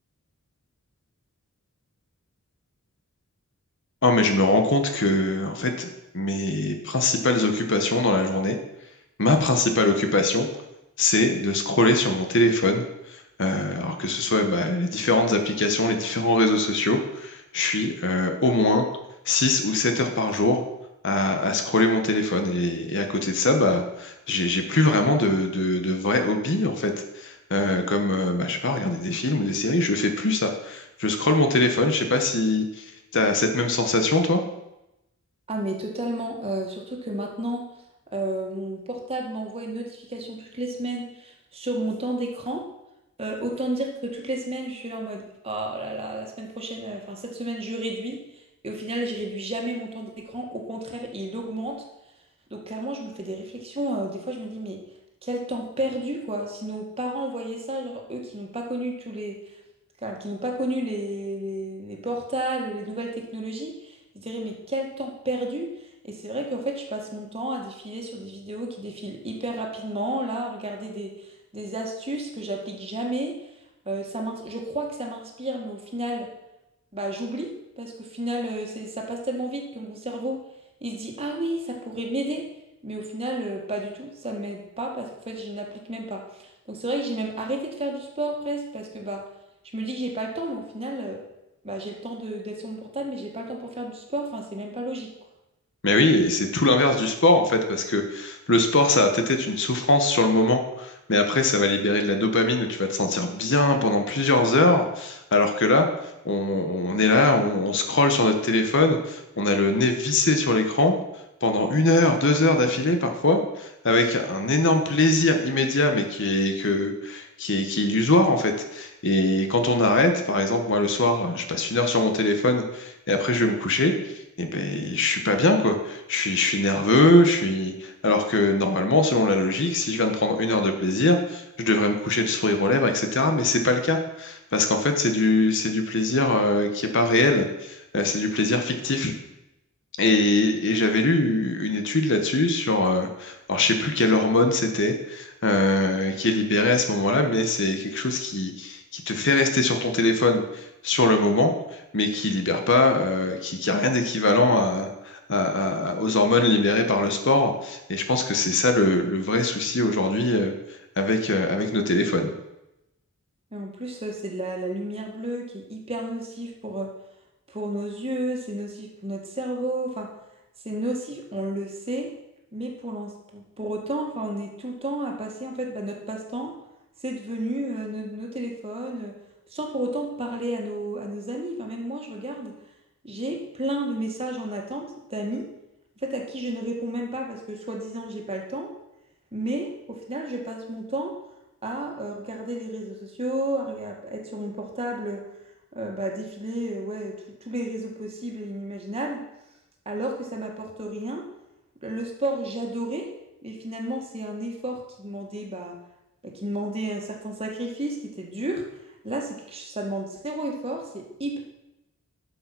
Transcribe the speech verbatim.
Oh, mais je me rends compte que, en fait, mes principales occupations dans la journée, ma principale occupation, c'est de scroller sur mon téléphone. Heu, alors que ce soit, bah, les différentes applications, les différents réseaux sociaux. Je suis, heu, au moins six ou sept heures par jour à à scroller mon téléphone et et à côté de ça, bah, j'ai j'ai plus vraiment de de de vrais hobbies, en fait. Heu, comme, heu, bah, je sais pas, regarder des films ou des séries, je fais plus ça. Je scrolle mon téléphone, je sais pas si tu as cette même sensation, toi? Ah mais totalement, heu, surtout que maintenant, heu, mon portable m'envoie une notification toutes les semaines sur mon temps d'écran. Heu, autant dire que toutes les semaines, je suis là en mode: «Oh là là, la semaine prochaine, heu, enfin cette semaine, je réduis» et au final, je réduis jamais mon temps d'écran. Au contraire, il augmente. Donc clairement, je me fais des réflexions, heu, des fois je me dis: «Mais quel temps perdu quoi!» Si nos parents voyaient ça, genre eux qui n'ont pas connu tous les enfin qui n'ont pas connu les les les portables, les nouvelles technologies, ils se diraient: «Mais quel temps perdu!» et c'est vrai qu'en fait, je passe mon temps à défiler sur des vidéos qui défilent hyper rapidement, là, à regarder des des astuces que j'applique jamais. Heu, ça m'ins je crois que ça m'inspire, mais au final, bah, j'oublie parce qu'au final, heu, c'est ça passe tellement vite que mon cerveau, il se dit: «Ah oui, ça pourrait m'aider», mais au final, heu, pas du tout, ça m'aide pas parce qu'en fait, je n'applique même pas. Donc c'est vrai que j'ai même arrêté de faire du sport presque parce que, bah, je me dis que j'ai pas le temps, mais au final, heu, bah, j'ai le temps de d'être sur mon portable, mais j'ai pas le temps pour faire du sport, enfin, c'est même pas logique, quoi. Mais oui, et c'est tout l'inverse du sport, en fait, parce que le sport, ça va peut-être être une souffrance sur le moment, mais après, ça va libérer de la dopamine où tu vas te sentir bien pendant plusieurs heures, alors que là, on on est là, on on scrolle sur notre téléphone, on a le nez vissé sur l'écran pendant une heure, deux heures d'affilée parfois, avec un énorme plaisir immédiat, mais qui est que qui est qui est illusoire, en fait. Et quand on arrête, par exemple, moi, le soir, je passe une heure sur mon téléphone et après je vais me coucher et beh, je suis pas bien, quoi. Je suis je suis nerveux, je suis alors que normalement, selon la logique, si je viens de prendre une heure de plaisir, je devrais me coucher le sourire aux lèvres et cetera, mais c'est pas le cas. Parce qu'en fait, c'est du c'est du plaisir, heu, qui est pas réel, heu, c'est du plaisir fictif. Et et j'avais lu une étude là-dessus sur, heu, alors je sais plus quelle hormone c'était, heu, qui est libérée à ce moment-là, mais c'est quelque chose qui qui te fait rester sur ton téléphone sur le moment, mais qui libère pas, heu, qui qui a rien d'équivalent à à à aux hormones libérées par le sport et je pense que c'est ça le le vrai souci aujourd'hui, heu, avec, heu, avec nos téléphones. Et en plus, heu, c'est de la la lumière bleue qui est hyper nocive pour, heu, pour nos yeux, c'est nocif pour notre cerveau, enfin, c'est nocif, on le sait, mais pour l'ens pour pour autant, enfin, on est tout le temps à passer, en fait, bah, notre passe-temps, c'est devenu, heu, nos nos téléphones, heu, sans pour autant parler à nos à nos amis. Enfin, même moi, je regarde, j'ai plein de messages en attente d'amis, en fait, à qui je ne réponds même pas parce que soi-disant j'ai pas le temps, mais au final, je passe mon temps à, heu, regarder les réseaux sociaux, à rega être sur mon portable, heu, bah, défiler, heu, ouais, tous tous les réseaux possibles et inimaginables, alors que ça m'apporte rien. Le sport, j'adorais, mais finalement, c'est un effort qui demandait, bah, bah, qui demandait un certain sacrifice, qui était dur. Là, c'est quelque ch ça demande zéro effort, c'est hyp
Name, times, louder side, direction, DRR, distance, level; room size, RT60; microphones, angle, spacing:
voice 1, 4.0-5.9 6.1-8.6 9.2-10.5 11.0-18.9 19.3-20.6 21.0-32.8 33.1-34.4 95.8-105.9 106.2-111.0 111.4-123.9 124.4-139.1 140.0-150.4 150.8-151.5 151.9-160.5 161.0-162.3, left 2 dB, 60° left, 6 dB, 1.3 m, -22 dB
voice 2, 35.5-37.7 38.1-42.7 43.2-48.2 48.6-51.9 52.5-54.8 55.2-59.4 60.0-65.7 66.0-73.4 73.9-76.3 76.9-80.4 80.8-82.5 82.8-89.3 89.7-91.2 91.6-95.1 163.5-166.9 167.5-170.1 170.6-172.1 172.5-176.6 177.0-179.2 179.5-182.5 183.0-185.5 186.0-188.7 189.3-191.2 191.6-195.3 195.7-199.2 199.9-201.3 201.8-203.1 203.4-205.8 206.2-208.7 209.0-211.4, right 1 dB, 25° right, 1 dB, 2.0 m, -32 dB
12.0 x 7.2 x 6.1 m, 0.89 s
head